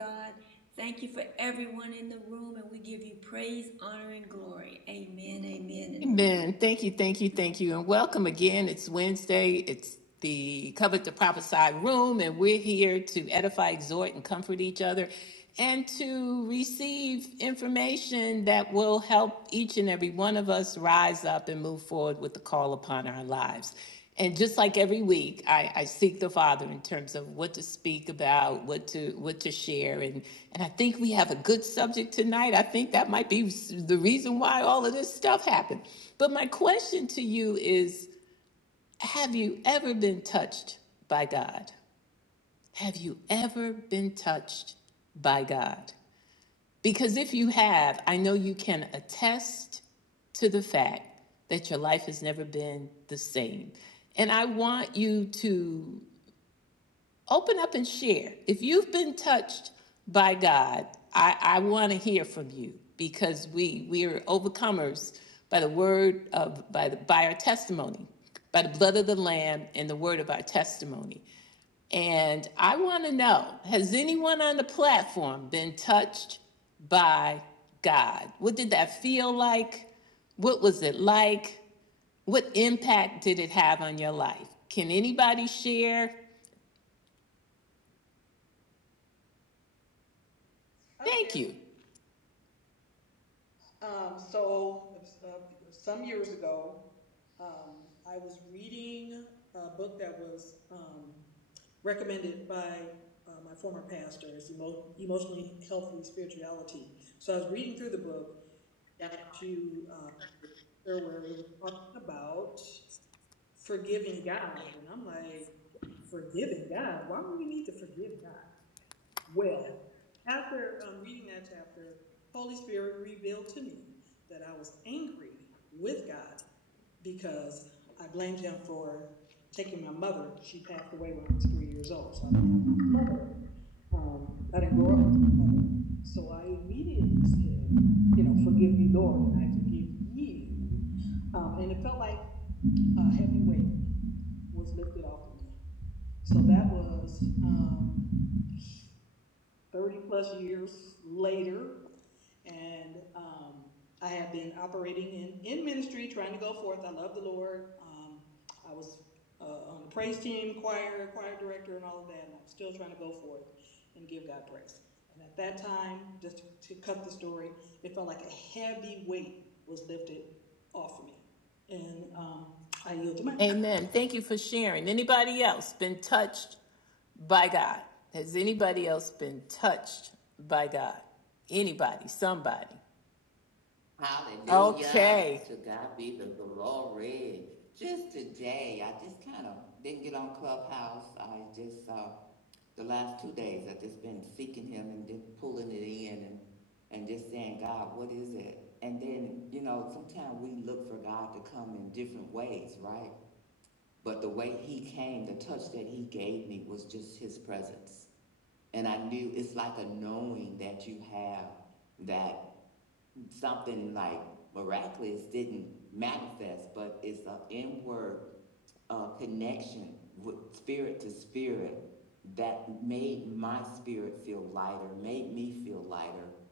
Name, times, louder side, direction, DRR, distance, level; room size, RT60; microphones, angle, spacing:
voice 1, 0.0-6.5, right 2 dB, 25° right, 5 dB, 1.4 m, -41 dB
voice 2, 6.0-9.9 10.2-38.0 39.0-40.8 41.1-41.6 42.7-44.6 45.2-45.8 46.8-49.7 50.3-51.0 51.5-56.0 57.3-59.6 60.1-60.9 61.1-62.7 63.0-68.1 68.5-71.4 71.9-76.4 76.8-77.4 77.8-79.8 80.4-81.6 82.3-86.1 91.1-91.5 173.4-176.5 177.2-177.8 178.1-180.0 180.4-181.0 181.5-182.7 184.5-185.4, left 4 dB, 20° left, 14 dB, 0.4 m, -28 dB
voice 3, 91.0-91.4 93.6-96.8 97.4-101.2 101.8-102.9 103.3-108.2 109.0-110.1 110.8-112.8 113.6-115.5 115.8-118.4 119.3-119.8 120.2-122.0 122.3-123.8 124.3-125.5 125.7-126.3 127.0-129.1 129.5-133.3 133.9-135.6 136.0-137.7 138.1-142.2 143.0-143.6 144.5-145.5 146.2-148.1 148.6-148.9 149.7-151.7 152.4-153.7 154.0-158.2 158.5-159.0 159.4-164.8 165.1-166.3 166.6-167.5 167.8-169.3 169.7-170.2 170.7-171.2 171.7-173.6, left 2 dB, 45° left, 3 dB, 2.2 m, -39 dB
sound 1, 131.0-133.6 133.9-148.4, right 2 dB, 85° right, 1.1 m, -27 dB
voice 4, 184.0-185.2 185.5-187.4 187.7-192.1 192.8-196.4 196.9-198.6 198.8-203.1 204.0-207.8 208.7-211.5 212.0-212.4 213.2-214.2 214.5-218.2 218.9-220.4 220.7-221.8 222.2-226.3, right 1 dB, 45° right, 2 dB, 2.3 m, -38 dB
25.0 x 8.4 x 4.8 m, 0.86 s
head